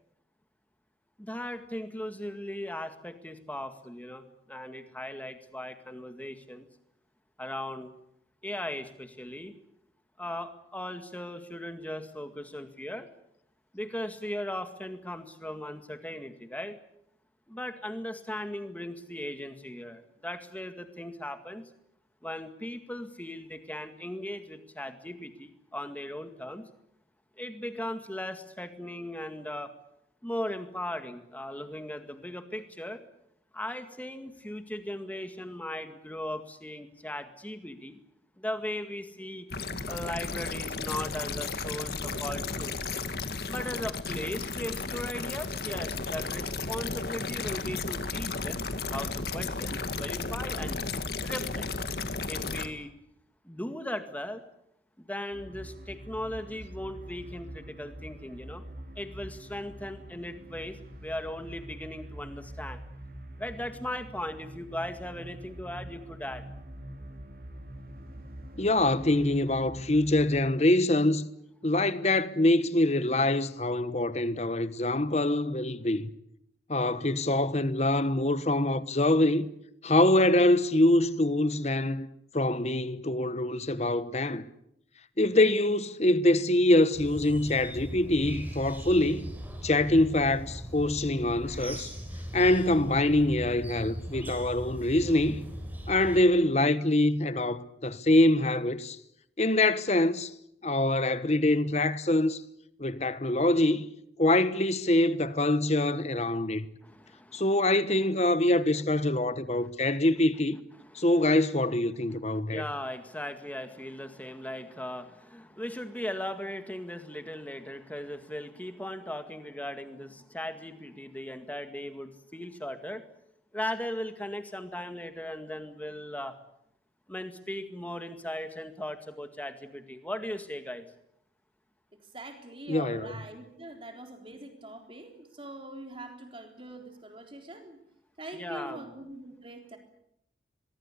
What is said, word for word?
That inclusively aspect is powerful, you know, and it highlights why conversations around A I, especially, uh, also shouldn't just focus on fear, because fear often comes from uncertainty, right? But understanding brings the agency here. That's where the things happens. When people feel they can engage with ChatGPT on their own terms, it becomes less threatening and uh, more empowering. Uh, looking at the bigger picture, I think future generation might grow up seeing ChatGPT the way we see libraries, not as a source of all truth, but as a place to explore ideas. Yes, that responsibility will be to teach them how to question, verify, and reflect. If we do that well, then this technology won't weaken critical thinking, you know. It will strengthen in it ways we are only beginning to understand. Right, that's my point. If you guys have anything to add, you could add. Yeah, thinking about future generations like that makes me realize how important our example will be. Uh, kids often learn more from observing how adults use tools than from being told rules about them. If they use, if they see us using ChatGPT thoughtfully, checking facts, questioning answers, and combining A I help with our own reasoning, and they will likely adopt the same habits. In that sense, our everyday interactions with technology quietly shape the culture around it. So I think uh, we have discussed a lot about ChatGPT. So guys, what do you think about that? Yeah, exactly. I feel the same. Like, uh, we should be elaborating this little later, because if we'll keep on talking regarding this chat G P T, the entire day would feel shorter. Rather, we'll connect sometime later and then we'll uh, man, speak more insights and thoughts about ChatGPT. What do you say, guys? Exactly, Yeah, you're yeah. right. That was a basic topic. So we have to conclude this conversation. Thank you for Yeah, giving this great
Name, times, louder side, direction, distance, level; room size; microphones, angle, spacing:
voice 1, 1.2-6.7 7.4-7.9 8.4-9.5 10.2-13.1 13.7-16.8 17.5-21.6 22.2-26.6 27.4-29.7 30.2-33.0 33.5-38.0 38.4-39.5 39.9-42.8 43.5-48.6 48.9-50.9 51.2-51.7 52.3-52.9 53.4-54.4 55.0-58.6 59.0-62.8 63.4-66.4 106.8-107.4 110.8-111.0 112.5-123.1 123.5-126.4 127.1-130.8 138.3-138.8, left 1 dB, 10° left, 2.0 m, -38 dB
sound 1, 39.5-52.7, left 4 dB, 60° left, 2.0 m, -34 dB
sound 2, 55.3-70.6, right 1 dB, 55° right, 3.0 m, -45 dB
voice 2, 68.6-71.3 71.6-76.1 76.7-79.5 79.8-82.1 82.3-84.4 85.2-89.3 89.6-91.9 92.3-95.5 95.9-99.0 99.4-100.3 100.6-102.4 102.8-103.8 104.2-106.7 107.3-110.6 110.9-112.6 132.7-133.1, left 1 dB, 35° left, 1.2 m, -25 dB
sound 3, 86.9-96.2, equal, 10° right, 4.5 m, -39 dB
voice 3, 131.9-137.8 138.2-139.8, right 1 dB, 30° right, 3.9 m, -44 dB
23.0 x 23.0 x 8.5 m
head